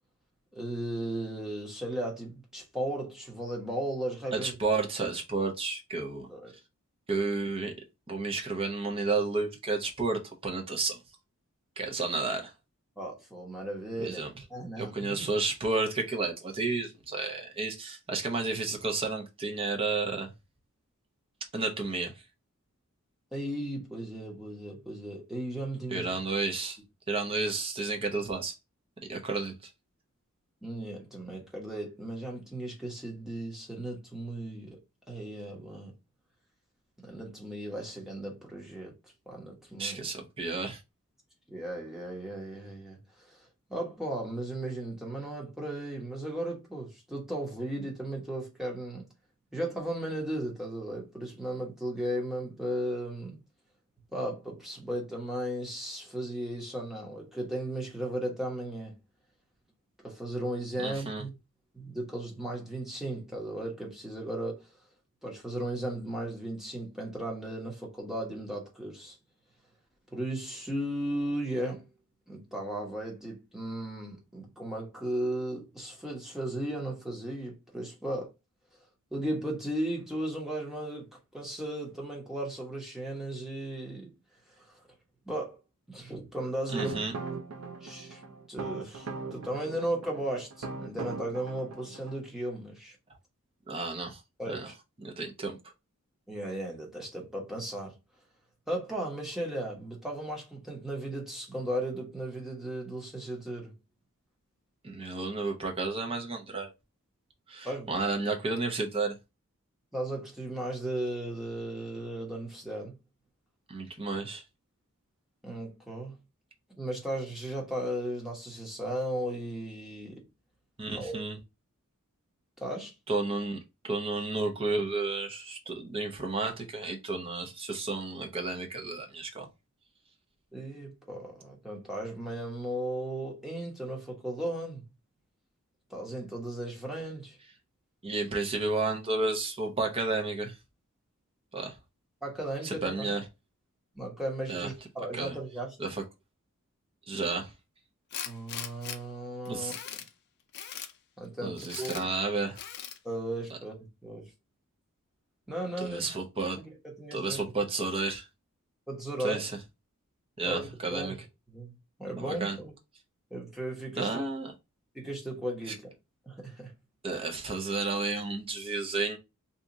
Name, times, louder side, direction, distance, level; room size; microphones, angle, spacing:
voice 1, 0.5-4.6 6.3-6.5 13.0-15.3 23.3-26.1 30.6-34.8 35.1-35.9 37.0-38.9 39.3-40.1 41.5-43.4 43.7-49.1 49.5-53.4 54.1-59.0 60.0-61.3 61.7-64.7 65.2-69.2 70.1-71.9 72.3-78.3 79.1-81.1 81.3-84.1 84.6-84.8 85.3-85.6 85.9-87.0 87.8-88.2 88.5-93.0 94.4-94.7 96.3-98.0 98.7-103.7 107.6-107.9 109.9-112.9 115.4-116.1 116.8-120.3 120.9-121.2 122.6-122.9 130.5-134.8 135.9-137.4 142.2-143.1 143.9-145.8 148.2-149.7 151.2-152.1 153.0-153.8 154.0-154.3 155.5-156.0 156.6-157.4 158.9-159.4 160.4-160.6 160.9-161.1 161.5-162.7 163.3-164.2 164.9-165.9 166.3-166.7, right 1 dB, ahead, 1.0 m, -36 dB
voice 2, 4.3-6.3 7.1-7.7 8.1-11.0 11.8-12.5 14.0-14.3 14.8-20.3 21.5-22.1 25.9-26.8 27.1-28.5 29.1-29.7 39.8-40.8 60.8-61.2 86.7-87.1 93.7-94.2 94.5-94.7 95.0-95.6 104.8-106.7 107.5-109.2 113.7-114.4 120.8-121.4 123.1-123.6 123.8-129.5 138.0-140.5 141.5-141.8 142.6-143.2 144.5-144.7 145.1-145.3 145.8-146.0 147.1-147.5 149.5-149.8 151.4-152.6 155.8-156.6 157.1-158.3 159.2-159.5 160.4-161.1 162.2-162.6 164.0-164.5 165.7-165.8 167.0-169.2, right 3 dB, 25° right, 0.7 m, -32 dB
sound 1, 86.4-92.2, right 3 dB, 90° right, 0.5 m, -40 dB
Tools, 148.1-149.0 149.5-150.1 150.5-150.9 151.6-152.0 152.6-153.0, left 9 dB, 50° left, 0.4 m, -39 dB
2.8 x 2.4 x 3.8 m
head